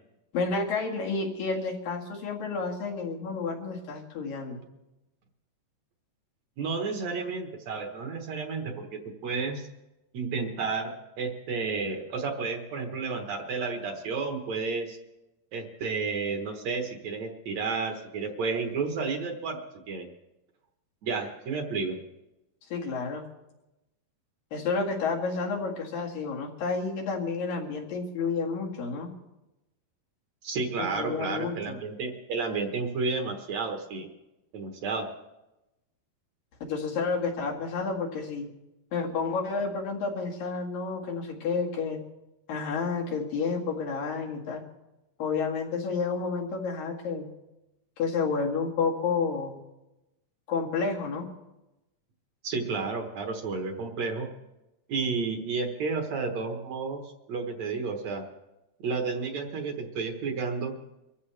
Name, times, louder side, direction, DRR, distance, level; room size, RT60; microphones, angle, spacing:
voice 1, 0.3-4.7 22.7-23.3 24.5-29.1 30.8-31.8 36.6-38.5 38.9-42.0 42.5-44.6 45.2-47.3 48.0-49.6 50.5-51.3, left 4 dB, 85° left, -1 dB, 3.8 m, -30 dB
voice 2, 6.6-9.7 10.1-15.0 15.5-19.6 19.9-20.1 21.0-22.0 30.4-34.1 34.5-35.1 52.4-54.3 54.9-58.2 58.8-60.8, right 4 dB, 60° right, 4 dB, 2.3 m, -31 dB
24.5 x 14.0 x 3.3 m, 0.96 s
omnidirectional pair, 3.9 m